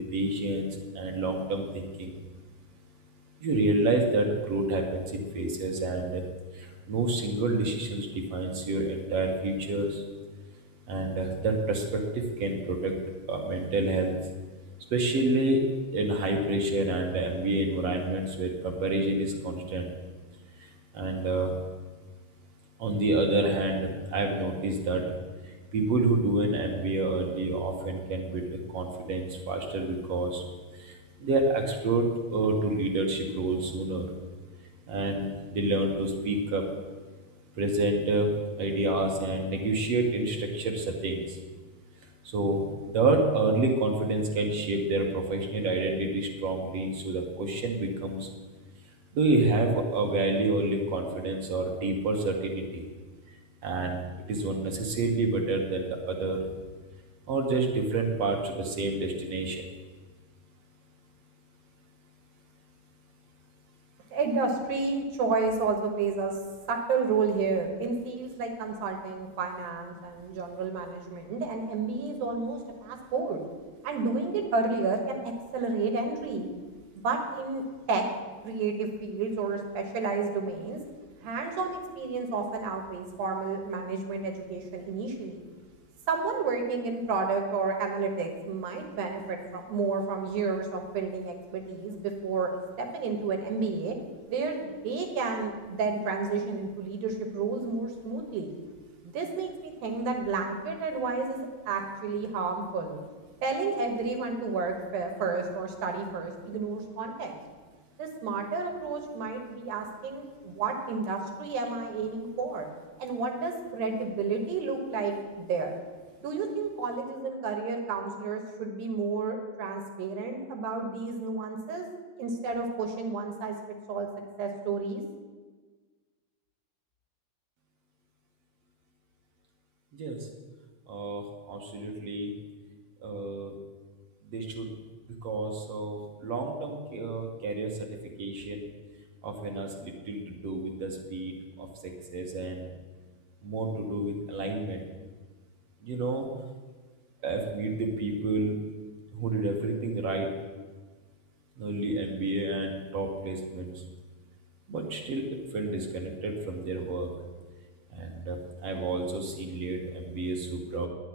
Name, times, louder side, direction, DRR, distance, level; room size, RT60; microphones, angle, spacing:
voice 1, 0.1-0.7 1.0-2.2 3.4-6.2 6.6-10.0 10.9-12.9 13.3-14.1 14.9-15.6 15.9-19.9 20.9-21.5 22.8-25.2 25.7-28.5 28.7-30.4 30.8-30.9 31.2-34.1 34.9-36.6 37.6-38.3 38.6-41.4 42.3-42.6 42.9-48.3 49.1-52.9 53.6-54.0 54.3-56.4 57.3-59.6 130.0-130.2 130.9-131.2 131.5-132.3 133.0-133.5 134.3-134.7 135.2-137.7 138.2-138.7 139.2-142.7 143.4-144.9 145.8-146.3 147.2-148.6 149.2-150.3 151.6-153.7 154.7-155.2 155.5-157.1 157.9-158.4 158.6-160.9, right 2 dB, 60° right, 3 dB, 1.8 m, -29 dB
voice 2, 64.1-66.3 66.7-73.4 73.8-76.5 77.0-77.6 77.9-78.0 78.4-80.8 81.2-85.4 86.1-92.5 92.8-93.9 94.3-98.5 99.0-103.0 103.4-107.4 108.0-112.7 113.0-115.7 116.2-121.9 122.2-124.1 124.4-125.0, right 4 dB, 85° right, 3 dB, 3.2 m, -31 dB
10.5 x 6.2 x 8.5 m, 1.4 s
omnidirectional pair, 4.1 m